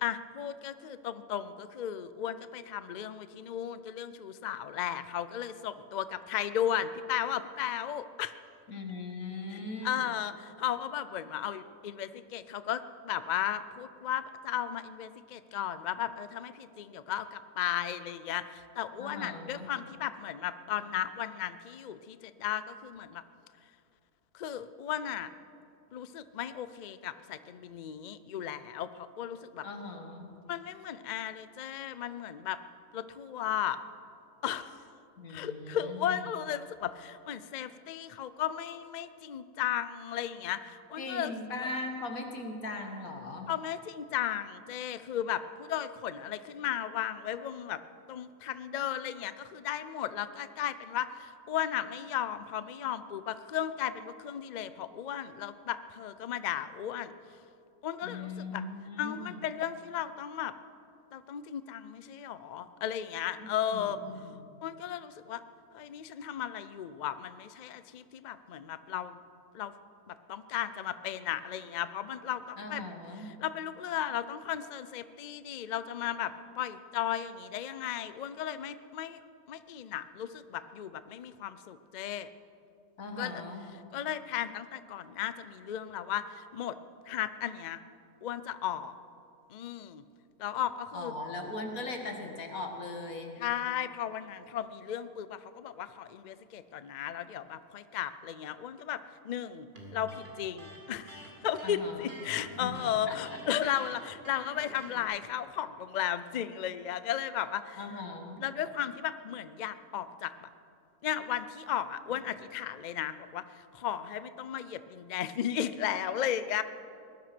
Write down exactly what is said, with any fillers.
อ่ะพูดก็คือตรงๆก็คืออ้วนก็ไปทำเรื่องไว้ที่นู่นก็เรื่องชู้สาวแหละเขาก็เลยส่งตัวกลับไทยด่วนพี่แป๊วอ่ะพี่แป๊ว อืเออมเขาก็แบบเหมือนมาเอาอินเวส i ิเกตเขาก็แบบว่าพูดว่าจะเอามาอินเวส i ิเกตก่อนว่าแบบเออถ้าไม่ผิดจริงเดี๋ยวก็เอากลับไปอะไรอย่างเงี้ยแต่อ้วนอ่ะด้วยความที่แบบเหมือนแบบตอนนัวันนั้นที่อยู่ที่เจด้าก็คือเหมือนแบบคืออ้วนอ่ะรู้สึกไม่โอเคกับสายการบินนี้อยู่แล้วเพราะอ้วนรู้สึกแบบอ่าฮะมันไม่เหมือนแอร์เลยเจ้มันเหมือนแบบรถทัวร์อะ อืคืออ้วนก็รู้เลยรู้สึกแบบเหมือนเซฟตี้เขาก็ไม่ไม่จริงจังอะไรอย่างเงี้ยอ้วจริงนก็เลยรู้สึกป้าว่าเขาไม่จริงจังเหรอเขาไม่จริงจังเจ้คือแบบผู้โดยขนอะไรขึ้นมาวางไว้บนแบบตรงทางเดินอะไรเงี้ยก็คือได้หมดแล้วก็กลายเป็นว่าอ้วนอ่ะไม่ยอมพอไม่ยอมปุ๊บแบบเครื่องกลายเป็นว่าเครื่องดีเลย์พออ้วนแล้วแบบเพอก็มาด่าอ้วนอ้วนก็อืเลยรู้สึกแบบเอ้ามันเป็นมเรื่องที่เราต้องแบบเราต้องจริงจังไม่ใช่หรออะไรอย่างเงี้ยเออ อืมมันก็เลยรู้สึกว่าเฮ้ยนี่ฉันทำอะไรอยู่อ่ะมันไม่ใช่อาชีพที่แบบเหมือนแบบเราเราแบบต้องการจะมาเป็นอะอะไรอย่างเงี้ยเพราะมันเราต้องอ่าแบบฮะเราเป็นลูกเรือเราต้องคอนเซิร์นเซฟตี้ดิเราจะมาแบบปล่อยจอยอย่างนี้ได้ยังไงอ้วนก็เลยไม่ไม่ไม่อินอะรู้สึกแบบอยู่แบบไม่มีความสุขเจ้ก็อ่าฮะก็เลยแพลนตั้งแต่ก่อนหน้าจะมีเรื่องแล้วว่าหมดฮัทอันเนี้ยอ้วนจะออกอืมแล้วออกก็อ๋อคือ แล้วอ้วนก็เลยตัดสินใจออกเลยใช่พอวันนั้นพอมีเรื่องปุ๊บอะเขาก็บอกว่าขอ อินเวสติเกต ก่อนนะแล้วเดี๋ยวแบบค่อยกลับอะไรเงี้ยอ้วนก็แบบหนึ่งเราผิดจริงเราอ่าฮะผิดจริงเออเราเราเราก็ไปทำลายข้าวของโรงแรมจริงเลยางเงี้ยก็เลยแบบว่าอ่าฮะแล้วด้วยความที่แบบเหมือนอยากออกจากแบบเนี่ยวันที่ออกอ่ะอ้วนอธิษฐานเลยนะบอกว่าขอให้ไม่ต้องมาเหยียบดินแดนนี้อีกแล้วอะไรอย่างเงี้ย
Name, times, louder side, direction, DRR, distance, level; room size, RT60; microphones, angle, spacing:
voice 1, 0.0-8.3 9.5-23.2 24.3-25.3 25.9-29.6 30.5-32.6 32.9-33.8 34.4-34.9 35.3-41.3 43.5-47.8 48.1-57.1 57.8-58.7 59.0-60.5 61.1-64.0 64.6-65.4 65.7-69.2 69.5-69.7 70.1-72.8 73.2-79.2 79.5-82.3 83.2-83.4 83.9-86.8 87.0-87.8 88.2-89.0 89.5-90.0 90.4-91.1 93.4-99.0 99.2-99.7 99.9-107.8 108.4-110.5 111.0-116.6, left 10 dB, 85° left, 13 dB, 0.4 m, -35 dB
voice 2, 8.7-10.1 19.0-19.7 29.6-30.3 35.2-36.2 41.0-43.5 58.0-59.4 63.7-64.5 72.6-73.3 83.0-83.7 90.9-93.4 101.6-102.1 102.6-103.8 107.8-108.4, left 2 dB, 70° left, 4 dB, 2.0 m, -39 dB
Electric guitar, 99.7-105.0, equal, 35° right, 2.7 m, -48 dB
19.5 x 12.0 x 6.0 m, 2.6 s
omnidirectional pair, 1.5 m